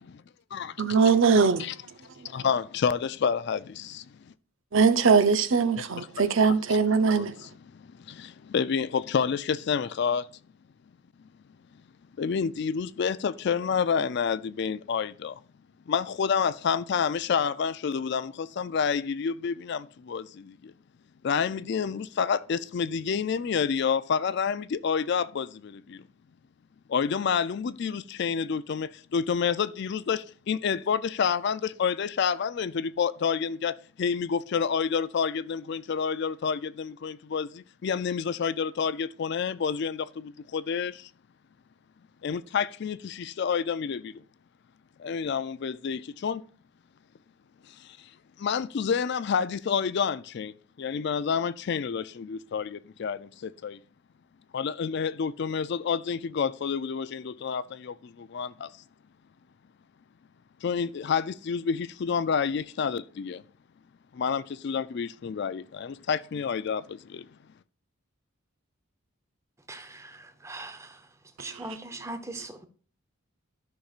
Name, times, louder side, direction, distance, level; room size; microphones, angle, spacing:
voice 1, 0.8-1.6 4.7-7.3 71.4-71.6 72.4-72.5, right 5 dB, 65° right, 0.6 m, -21 dB
voice 2, 2.2-4.1 7.2-10.3 12.2-15.4 15.9-20.7 21.2-26.0 26.9-41.1 42.2-44.1 45.0-46.4 47.8-48.1 48.4-53.8 54.5-58.7 60.6-63.4 64.1-67.3, left 6 dB, 50° left, 0.3 m, -29 dB
voice 3, 69.7-70.9 71.4-72.7, right 2 dB, 15° right, 0.7 m, -40 dB
13.0 x 5.7 x 2.4 m
head